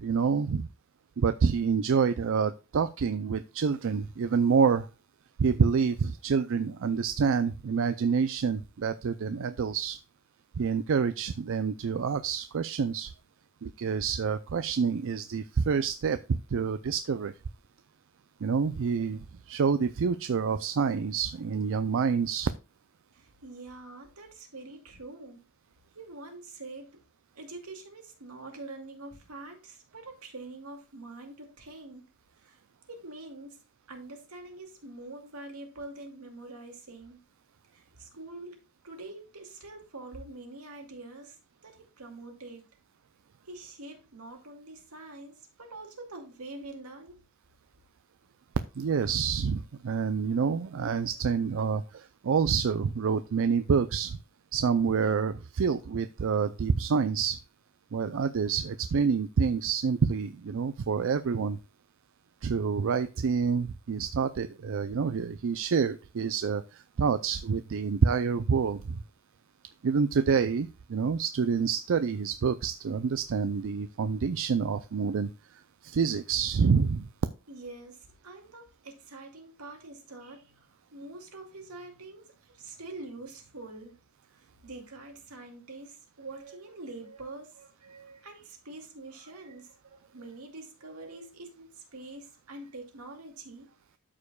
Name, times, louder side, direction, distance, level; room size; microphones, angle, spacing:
voice 1, 0.0-0.7 1.2-4.9 5.4-10.0 10.6-13.1 13.6-17.3 18.4-22.5 48.8-54.2 54.5-57.4 57.9-61.6 62.4-69.0 69.8-75.3 75.8-77.1, right 5 dB, 60° right, 0.4 m, -27 dB
voice 2, 23.1-25.4 25.9-27.0 27.4-32.0 32.4-32.6 32.9-37.2 37.7-41.4 41.6-42.7 43.4-47.2 77.5-84.0 84.3-93.8, right 2 dB, 85° right, 2.4 m, -45 dB
13.0 x 5.0 x 2.3 m
head